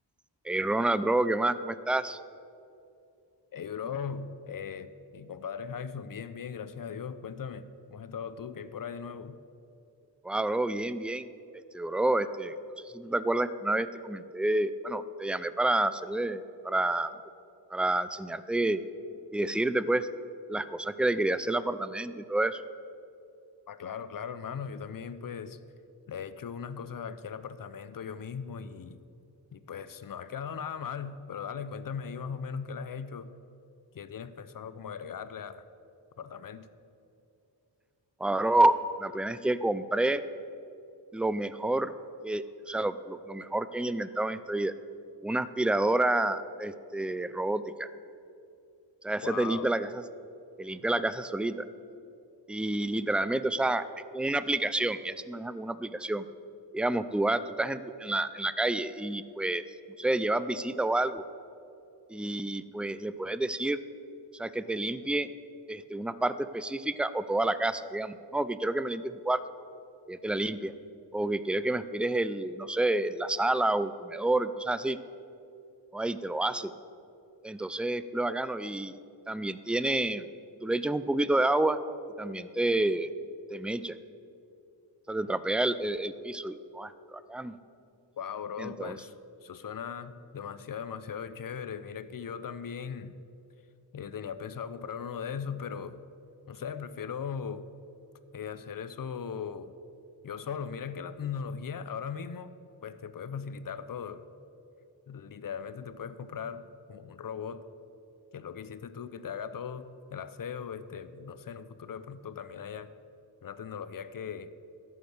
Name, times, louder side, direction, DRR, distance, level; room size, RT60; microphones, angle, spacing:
voice 1, 0.4-2.2 10.2-11.3 11.5-12.6 12.9-17.1 17.7-18.8 19.3-20.1 20.5-22.6 38.2-40.2 41.1-41.9 42.2-44.7 45.2-47.9 49.0-50.0 50.6-51.7 52.5-53.9 54.1-56.3 56.7-59.6 60.0-61.2 62.1-63.8 64.3-65.3 65.7-69.4 70.1-70.7 71.1-75.0 75.9-76.7 77.4-78.9 79.3-80.3 80.6-81.8 82.2-83.1 83.5-84.0 85.1-87.6 88.6-89.0, right 2 dB, 5° right, 14 dB, 0.3 m, -29 dB
voice 2, 3.5-7.7 7.9-9.4 23.7-25.6 26.1-29.0 29.5-33.3 33.9-35.6 36.2-36.7 49.2-49.7 88.2-89.1 89.4-93.2 93.9-96.0 96.5-97.7 98.3-99.7 100.2-102.5 102.8-104.2 105.1-107.6 108.3-112.9 113.4-114.5, left 7 dB, 50° left, 13 dB, 0.7 m, -38 dB
13.0 x 5.3 x 7.8 m, 2.6 s
cardioid pair, 55°, 45 cm